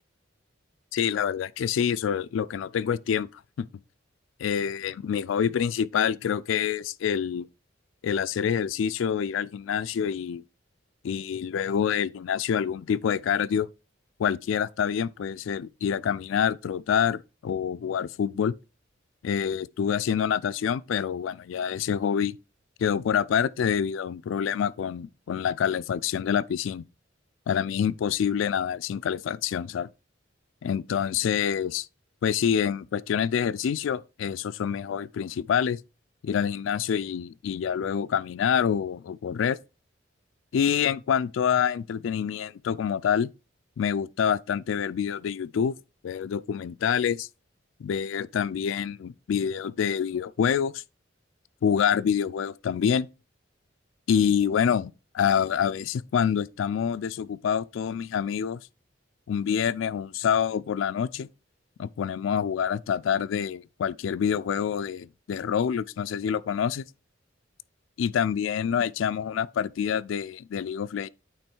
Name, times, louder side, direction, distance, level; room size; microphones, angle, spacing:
voice 1, 0.9-3.7 4.4-7.5 8.0-10.4 11.0-13.7 14.2-18.5 19.2-22.4 22.8-26.8 27.5-29.9 30.6-31.9 32.2-35.8 36.2-39.6 40.5-43.3 43.8-45.8 46.0-47.3 47.8-50.8 51.6-53.1 54.1-58.6 59.3-61.3 61.8-66.8 68.0-71.1, left 8 dB, 80° left, 0.3 m, -27 dB
8.7 x 3.0 x 4.4 m
head